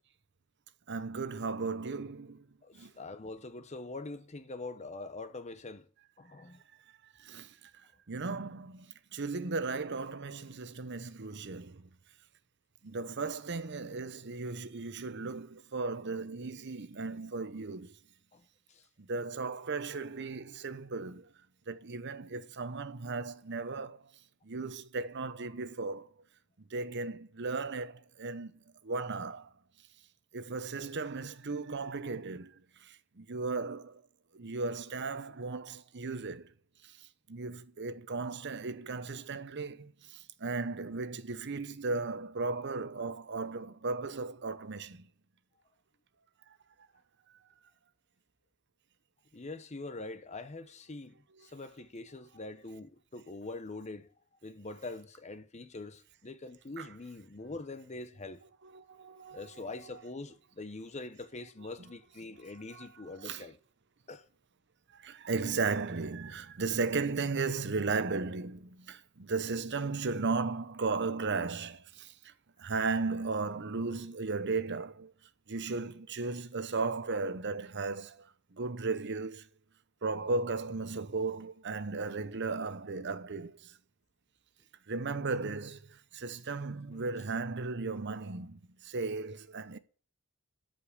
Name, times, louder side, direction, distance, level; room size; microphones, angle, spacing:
voice 1, 0.9-2.4 2.7-2.9 7.2-11.9 12.8-17.9 19.0-21.3 21.7-24.0 24.4-26.1 26.7-29.5 30.3-34.0 34.3-36.5 36.8-45.1 51.4-51.5 56.8-56.9 58.6-59.5 59.8-60.0 62.7-63.5 64.9-72.3 72.6-75.1 75.5-79.5 80.0-83.8 84.9-89.8, right 4 dB, 50° right, 0.8 m, -36 dB
voice 2, 2.6-5.9 6.2-6.6 18.3-18.8 49.3-51.1 51.4-54.1 54.4-58.4 59.3-63.6 64.1-64.2, left 2 dB, 30° left, 0.8 m, -44 dB
13.0 x 5.3 x 8.4 m
head